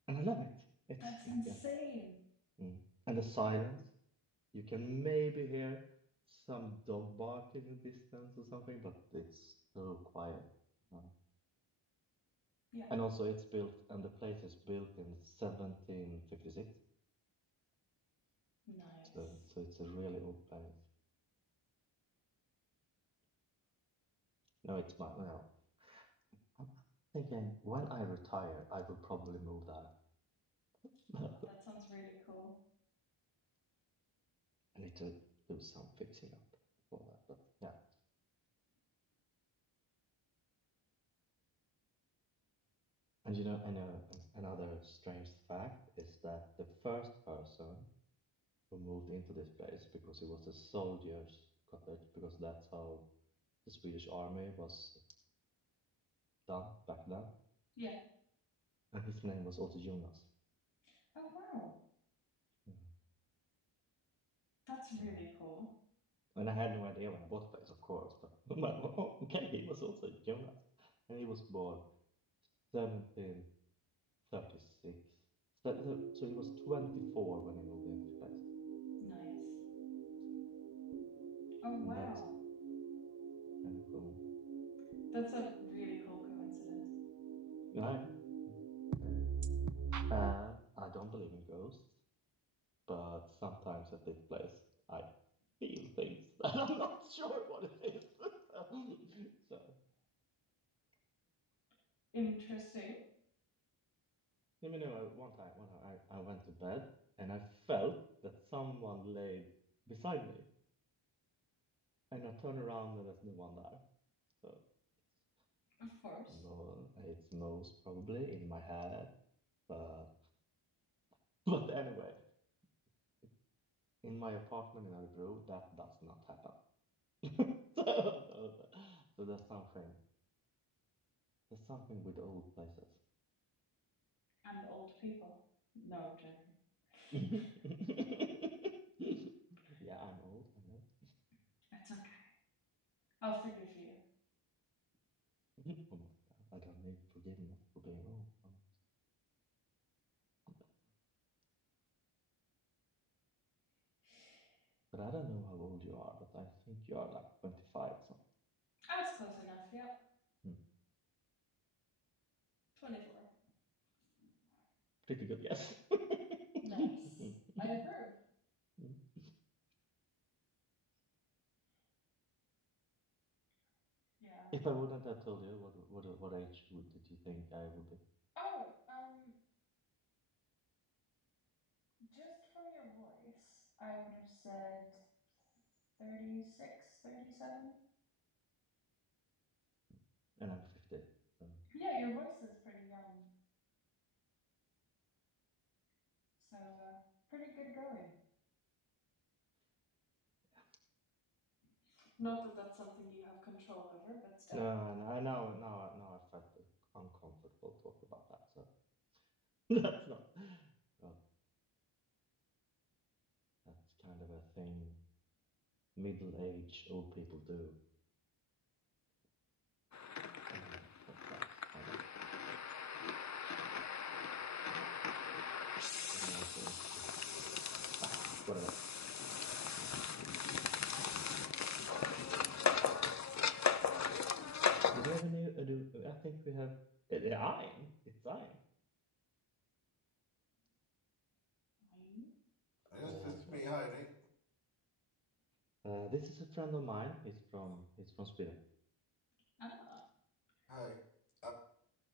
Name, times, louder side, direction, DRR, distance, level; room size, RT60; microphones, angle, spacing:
voice 1, 0.1-0.5 0.9-1.6 2.6-2.8 3.1-3.8 4.5-5.8 6.3-10.4 10.9-11.1 12.9-16.6 19.1-20.7 24.6-25.4 25.8-26.1 27.1-29.9 31.1-31.3 34.7-35.1 35.5-36.3 36.9-37.2 37.6-37.7 43.2-45.7 46.0-46.4 46.8-47.8 48.7-51.4 51.9-53.0 53.7-54.9 56.5-57.3 58.9-60.2 62.7-62.8 65.0-65.1 66.3-68.1 68.5-70.5 70.8-71.8 72.7-73.4 74.3-74.9 75.6-78.3 81.8-82.1 83.6-84.2 87.7-88.1 89.0-89.2 90.1-91.8 92.9-94.6 94.9-95.1 95.6-99.7 104.6-106.8 107.2-107.9 108.2-109.5 109.9-110.4 112.1-113.8 114.4-114.6 116.3-119.1 119.7-120.0 121.5-122.2 124.0-126.5 127.4-129.9 131.7-132.7 137.1-139.3 139.8-141.1 145.6-146.1 146.5-147.5 147.8-148.5 150.5-150.6 154.9-157.9 160.4-160.5 165.1-166.9 167.2-167.7 168.8-169.3 174.5-176.8 177.2-177.8 190.4-191.0 191.4-191.5 200.5-200.6 204.5-206.4 206.9-207.3 207.6-207.7 208.1-208.6 209.7-210.7 211.0-211.1 213.7-213.8 214.0-214.9 216.0-217.7 220.5-220.8 221.1-221.4 221.7-221.8 226.1-227.0 228.0-228.2 228.5-228.7 229.0-229.1 234.9-236.7 237.1-237.9 238.2-238.5 243.1-243.6 245.8-248.5, right 1 dB, 10° right, 1 dB, 1.7 m, -44 dB
voice 2, 1.0-2.2 12.7-12.9 18.7-19.3 31.5-32.5 57.8-58.0 60.8-61.8 64.7-65.7 79.0-79.5 81.6-82.3 85.1-86.9 102.1-103.0 115.8-116.4 134.4-135.4 135.7-136.4 136.9-137.4 139.7-139.8 141.7-142.3 143.2-144.0 154.0-154.5 158.8-159.9 162.8-163.3 166.6-166.8 167.6-168.1 174.2-174.6 178.4-179.3 182.1-184.9 186.0-187.8 191.7-193.2 196.4-197.0 197.3-198.1 201.9-204.6 241.9-242.3 249.6-250.0, left 1 dB, 55° left, -3 dB, 3.1 m, -47 dB
sound 1, 75.7-90.4, right 7 dB, 40° right, 0.7 m, -44 dB
sound 2, 219.9-235.2, left 7 dB, 35° left, 0.5 m, -39 dB
voice 3, 242.9-244.1 250.7-251.0 251.4-251.5, left 1 dB, 80° left, -1 dB, 6.7 m, -44 dB
16.5 x 12.5 x 2.8 m, 0.63 s
wide cardioid pair, 130°, 50 cm